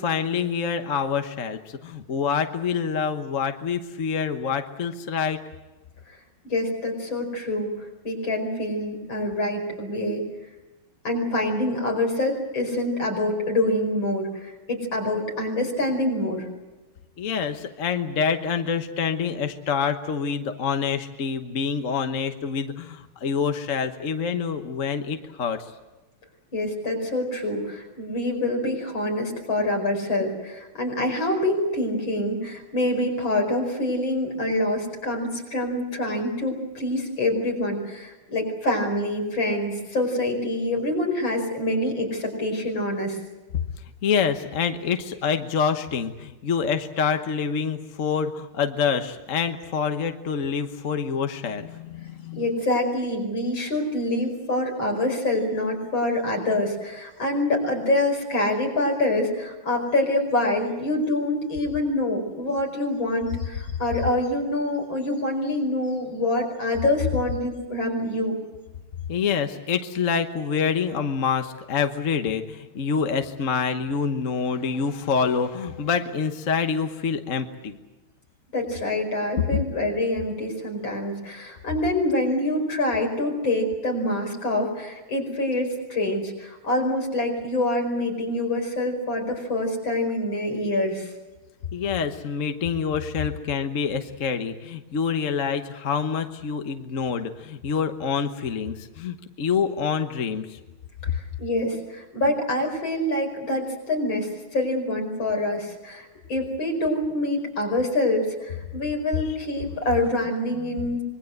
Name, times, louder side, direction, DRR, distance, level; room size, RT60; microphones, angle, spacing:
voice 1, 0.0-5.4 17.2-25.7 44.0-52.4 69.1-77.8 91.7-100.6, left 6 dB, 45° left, 7 dB, 1.2 m, -26 dB
voice 2, 6.4-7.7 8.0-10.2 11.0-16.5 26.5-43.2 52.3-68.4 78.5-91.1 101.1-111.0, left 1 dB, 65° left, 2 dB, 5.8 m, -26 dB
25.5 x 21.5 x 8.0 m, 1.1 s
omnidirectional pair, 2.3 m